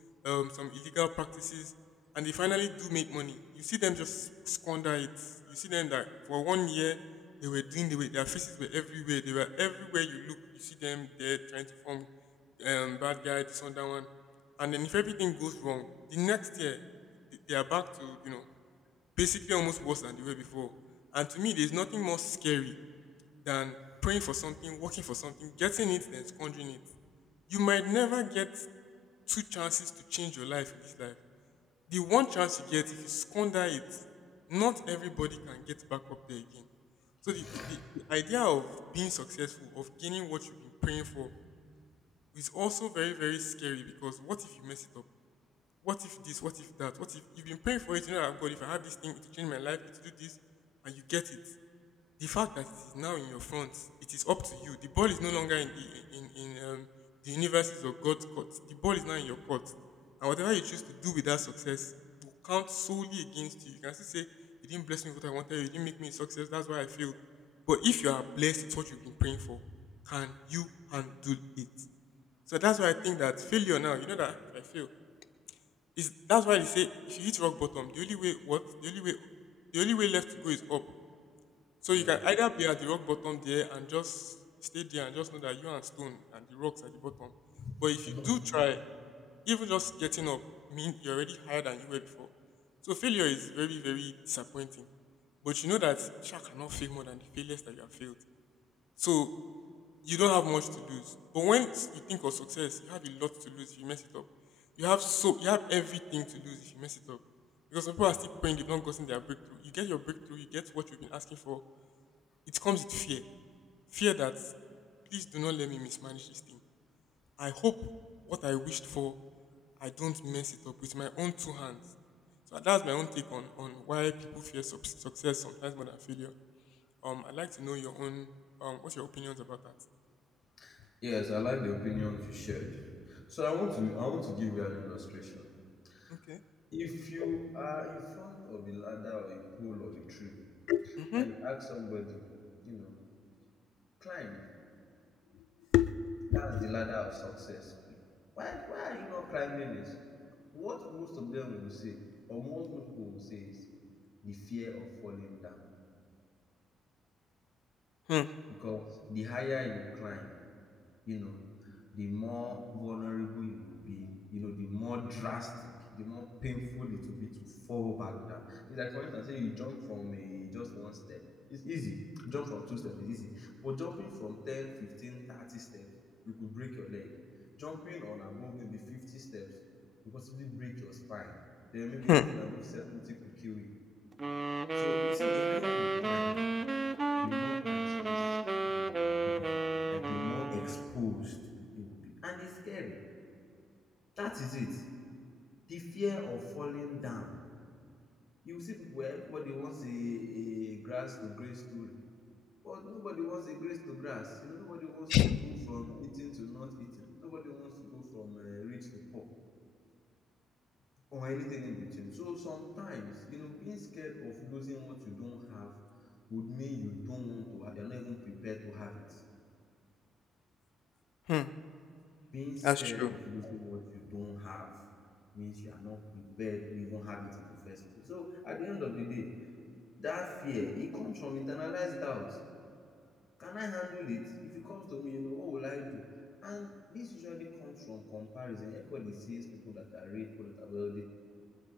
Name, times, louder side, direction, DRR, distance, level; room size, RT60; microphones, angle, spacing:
voice 1, 0.2-1.7 2.1-5.1 5.5-7.0 7.4-10.4 10.6-12.1 12.6-14.1 14.6-15.8 16.1-16.8 17.5-18.4 19.2-20.7 21.1-22.7 23.5-23.8 24.0-26.8 27.5-28.5 29.3-31.1 31.9-33.8 34.5-36.0 36.3-36.6 37.2-37.8 38.1-38.7 38.9-40.5 40.8-41.3 42.3-44.9 45.8-49.8 50.0-50.3 50.8-51.3 52.2-52.7 52.9-53.8 54.1-56.9 57.2-59.6 60.2-61.9 62.2-64.3 64.7-67.1 67.7-69.6 70.1-71.7 72.5-74.9 76.0-79.2 79.7-80.8 81.8-84.3 84.7-86.7 87.0-87.3 87.8-88.8 89.5-90.4 90.7-92.3 92.8-94.8 95.4-98.1 99.0-99.3 100.1-101.0 101.3-104.2 104.8-107.2 107.7-111.6 112.6-113.2 113.9-114.3 115.1-116.6 117.4-117.7 118.3-119.1 119.8-121.8 122.5-124.9 125.2-126.3 127.0-128.3 128.6-129.6 136.1-136.4 137.2-137.3 140.7-141.3 145.7-145.9 146.3-146.6 158.1-158.3 182.1-182.3 205.1-205.4 221.3-221.5 222.6-223.1, left 12 dB, 90° left, 14 dB, 0.4 m, -33 dB
voice 2, 37.3-37.7 81.9-82.2 87.6-87.7 88.1-88.2 130.6-135.4 135.8-136.2 136.7-140.4 141.2-142.2 142.6-142.9 144.0-144.4 146.3-147.7 148.4-150.0 150.5-152.0 152.3-153.6 154.2-155.6 158.6-160.3 161.1-171.2 171.5-172.0 172.2-175.9 176.2-177.1 177.6-179.5 180.0-181.3 181.7-183.7 184.7-186.3 187.2-188.4 188.7-189.5 189.9-191.4 191.7-193.0 194.2-194.9 195.7-197.4 198.4-202.0 202.6-209.2 211.1-215.7 216.3-219.2 222.3-224.7 225.3-229.3 230.0-232.4 233.4-236.0 236.4-241.0, left 4 dB, 50° left, -1 dB, 2.6 m, -41 dB
sound 1, 184.2-191.0, right 3 dB, 25° right, 0.6 m, -33 dB
24.5 x 20.5 x 2.6 m, 2.3 s
cardioid pair, 90°, 0 cm